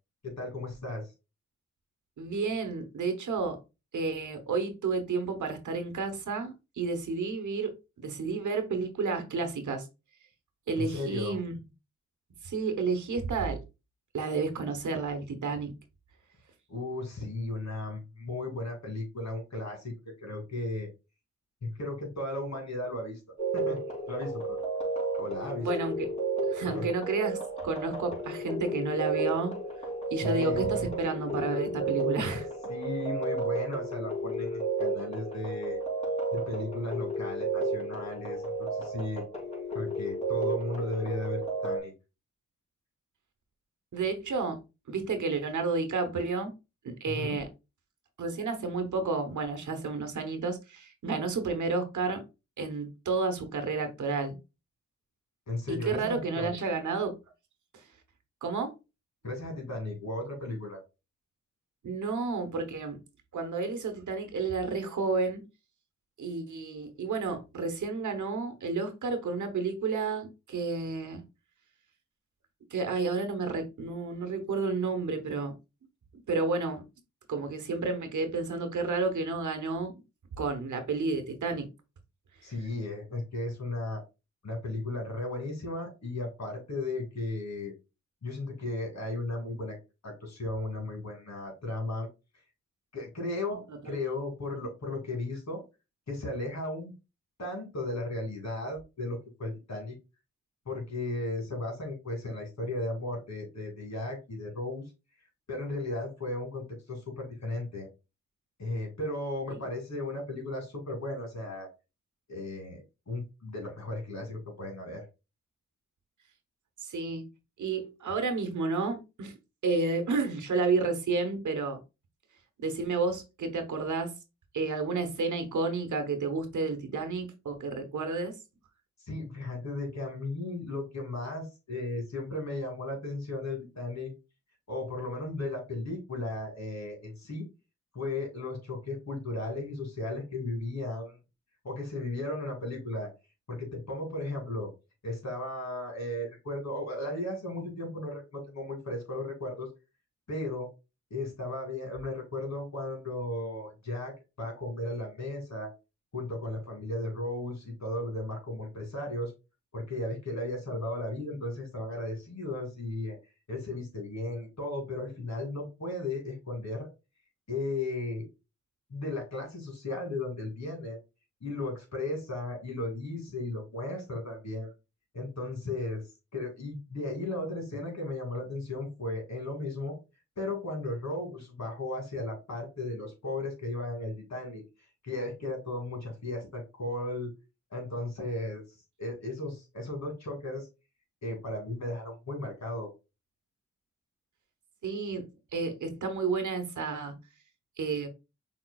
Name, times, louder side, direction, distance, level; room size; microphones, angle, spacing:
voice 1, 0.2-1.1 10.8-11.4 16.7-19.9 20.2-20.9 21.6-23.2 23.5-23.8 24.1-24.6 25.2-25.7 26.7-26.9 30.2-30.9 32.2-32.3 32.7-35.8 36.3-39.2 39.7-41.9 47.0-47.4 55.5-56.6 59.2-60.8 82.4-84.0 84.4-87.7 88.2-89.8 90.0-92.1 92.9-95.6 96.1-96.9 97.4-100.0 100.7-104.8 105.5-107.9 108.6-111.7 112.3-115.0 129.0-134.1 134.7-137.5 137.9-141.2 141.6-143.1 143.5-144.7 145.0-149.7 150.3-150.7 151.1-155.7 156.1-159.3 159.7-163.2 163.5-166.9 167.5-168.3 168.9-171.0 171.4-174.7 175.1-176.0 176.3-180.0 180.4-184.6 185.0-187.3 187.7-188.6 189.0-190.7 191.2-192.9, left 2 dB, 65° left, 2.7 m, -35 dB
voice 2, 2.2-3.6 3.9-9.8 10.7-11.5 12.4-13.6 14.1-15.7 25.6-26.1 26.5-27.4 27.6-29.5 30.1-32.5 43.9-44.6 44.9-46.5 46.8-47.5 48.2-52.2 52.6-54.4 55.7-57.2 57.7-57.8 58.4-58.7 61.8-63.0 63.3-65.4 66.2-71.2 72.7-75.5 76.3-76.8 77.3-79.9 80.4-81.7 93.8-94.0 109.5-109.6 116.8-117.3 117.6-119.3 119.6-121.8 122.6-124.1 124.5-128.3 194.8-195.2 195.5-197.1 197.8-198.1, right 4 dB, 90° right, 1.1 m, -31 dB
chimetime melodie, 23.4-41.8, right 2 dB, 20° left, 3.1 m, -33 dB
6.3 x 3.6 x 2.3 m
cardioid pair, 60°, 29 cm